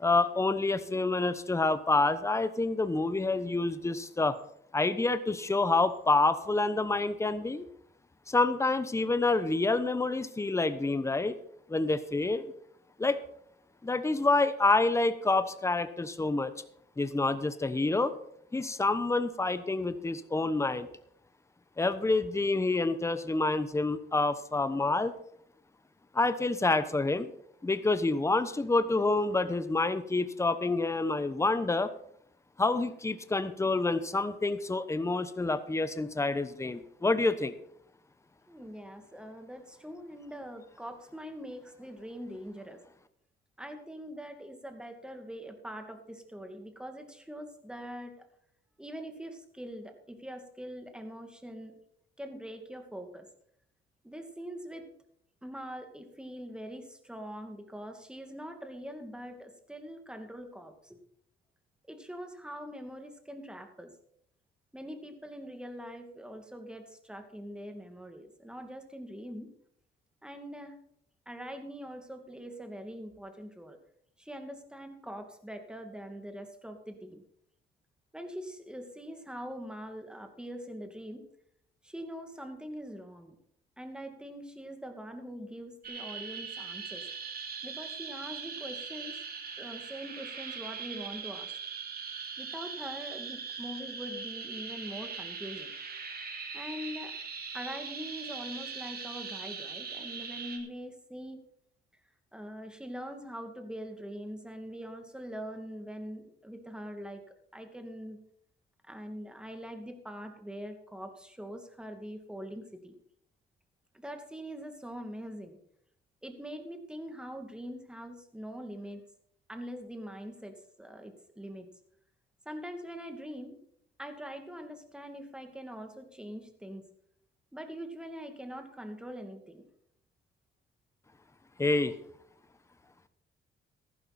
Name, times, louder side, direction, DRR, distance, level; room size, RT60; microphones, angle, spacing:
voice 1, 0.0-4.4 4.7-7.7 8.3-11.3 11.7-12.5 13.0-13.2 13.8-16.5 17.0-18.1 18.5-20.9 21.8-25.1 26.1-27.3 27.6-31.9 32.6-37.5 131.6-131.9, left 3 dB, 15° left, 12 dB, 1.0 m, -28 dB
voice 2, 38.5-42.8 43.6-48.3 48.8-51.8 52.2-53.3 54.0-54.9 55.4-61.0 61.9-63.9 64.7-69.5 70.2-70.7 71.3-73.8 74.2-77.2 78.1-81.3 81.8-83.4 83.8-87.1 87.6-89.2 89.6-91.5 92.4-95.7 96.5-97.1 97.5-101.4 102.3-108.2 108.8-113.0 113.9-115.6 116.2-119.0 119.5-121.7 122.5-123.6 124.0-126.8 127.5-129.6, equal, 5° right, 6 dB, 2.4 m, -43 dB
Tortured Soul, 85.8-100.6, right 5 dB, 50° right, 3.0 m, -40 dB
14.5 x 11.5 x 4.3 m, 0.69 s
cardioid pair, 90°, 20 cm